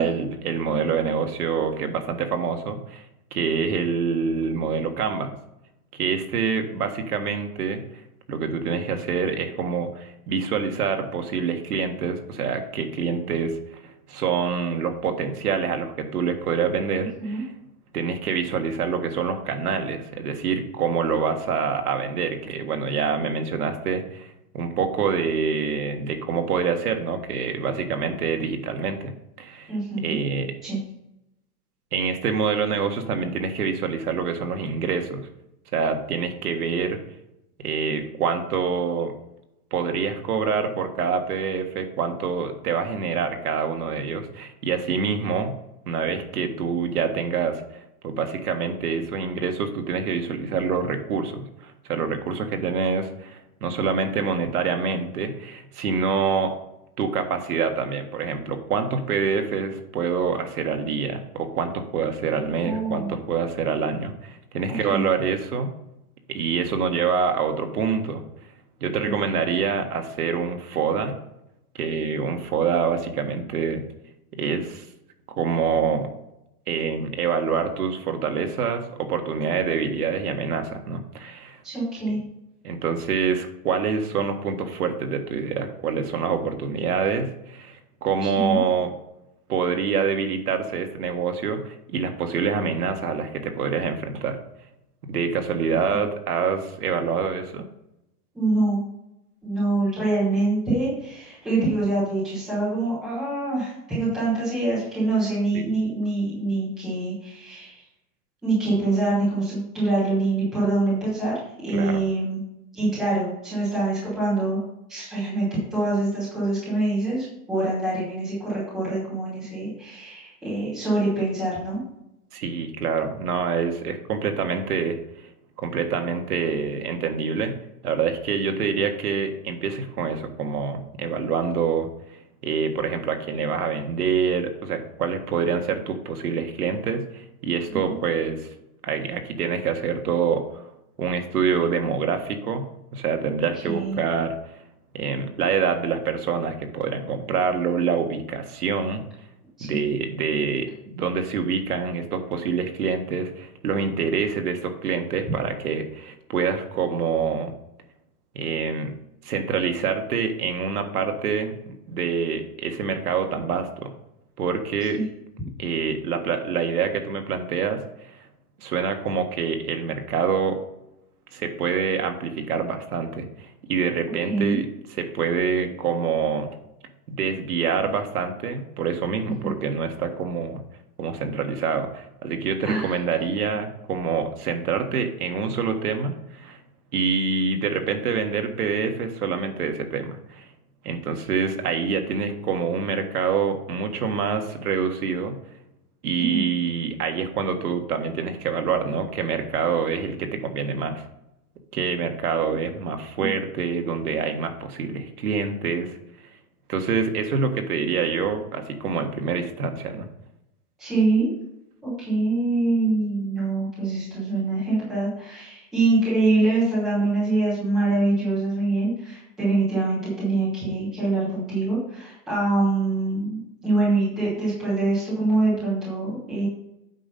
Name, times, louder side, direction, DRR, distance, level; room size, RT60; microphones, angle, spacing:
voice 1, 0.0-3.0 3.3-5.4 5.9-7.8 8.3-13.8 14.1-17.5 17.9-29.7 30.0-30.5 31.9-35.3 35.7-37.0 37.6-39.1 39.7-45.5 45.9-47.6 48.0-56.5 57.0-65.7 66.3-68.2 68.8-71.1 71.8-73.8 74.4-74.8 75.3-76.1 76.7-81.6 82.6-88.9 89.5-94.4 95.1-97.6 105.5-105.7 111.7-112.0 122.3-125.0 125.6-127.5 127.8-131.9 132.4-138.5 138.8-140.6 141.0-142.6 142.9-144.3 144.9-149.0 149.6-157.5 158.3-158.9 159.2-161.6 161.9-163.9 164.4-165.0 165.6-167.8 168.6-170.6 171.3-174.7 175.0-176.5 177.1-180.6 181.0-186.6 186.9-190.5 190.8-195.4 196.0-201.1 201.7-206.0 206.7-210.1, right 6 dB, 75° right, 5 dB, 1.6 m, -26 dB
voice 2, 29.7-30.2 30.6-30.8 62.6-63.1 64.8-65.0 69.0-69.1 81.6-82.2 88.3-88.6 95.9-96.0 98.3-98.8 99.4-107.8 108.4-111.4 111.6-112.4 112.7-114.6 114.9-121.8 137.7-137.9 143.6-144.0 149.6-149.8 164.9-165.1 174.2-174.6 179.4-179.5 182.6-183.0 196.3-196.4 203.2-203.3 210.8-211.3 211.8-226.5, right 2 dB, ahead, -11 dB, 0.5 m, -24 dB
8.4 x 5.4 x 5.3 m, 0.85 s
supercardioid pair, 180°, 46 cm